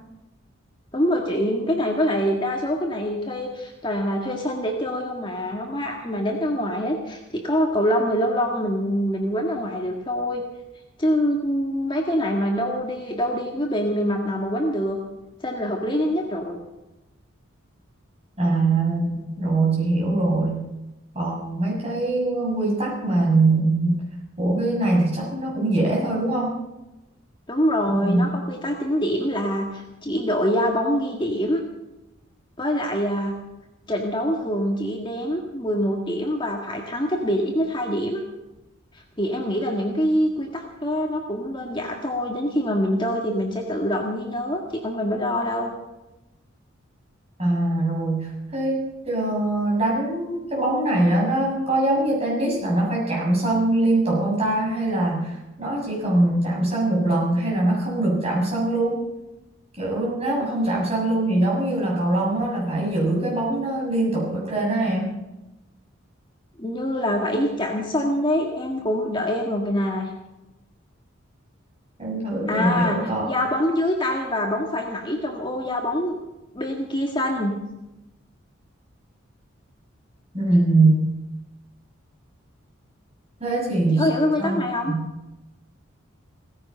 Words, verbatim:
Đúng rồi chị, cái này với lại đa số cái này thuê toàn là thuê sân để chơi không mà không có ai mà đánh ra ngoài hết. Chỉ có cầu lông thì lâu lâu mình mình quánh ra ngoài được thôi. Chứ mấy cái này mà đâu đi đâu đi với bề bề mặt nào mà quánh được. Sân là hợp lý đến nhất rồi. À, rồi chị hiểu rồi. Còn mấy cái quy tắc mà của cái này thì chắc nó cũng dễ thôi đúng không? Đúng rồi, nó có quy tắc tính điểm là chỉ đội giao bóng ghi điểm. Với lại là trận đấu thường chỉ đếm mười một điểm và phải thắng cách biệt ít nhất hai điểm. Thì em nghĩ là những cái quy tắc đó nó cũng đơn giản thôi. Đến khi mà mình chơi thì mình sẽ tự động ghi nhớ, chị không cần phải lo đâu. À rồi, thế ờ, đánh cái bóng này á, nó có giống như tennis là nó phải chạm sân liên tục không ta? Hay là nó chỉ cần chạm sân một lần hay là nó không được chạm sân luôn? Kiểu nếu mà không chạm sân luôn thì giống như là cầu lông đó là phải giữ cái bóng nó liên tục ở trên đó em. Như là phải chặn sân đấy, em cũng đợi em một cái này. Em thử tìm hiểu À, coi. giao bóng dưới tay và bóng phải nảy trong ô giao bóng bên kia sân. Ừm, thế Chị thì có hiểu cái quy tắc này không?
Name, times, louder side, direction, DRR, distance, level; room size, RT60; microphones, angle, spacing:
voice 1, 0.9-10.4 11.0-15.0 15.4-16.6 27.5-31.6 32.6-33.3 33.9-38.2 38.9-45.7 60.4-60.6 66.6-70.1 72.5-76.2 76.5-77.5 83.9-84.9, equal, 25° left, 0 dB, 1.8 m, -25 dB
voice 2, 18.4-20.7 21.1-24.0 24.4-26.5 27.9-28.3 47.4-59.1 59.8-65.1 72.0-73.2 80.3-81.1 83.4-84.1 84.4-85.0, right 2 dB, 30° right, -3 dB, 7.1 m, -22 dB
17.0 x 15.5 x 5.6 m, 0.97 s
head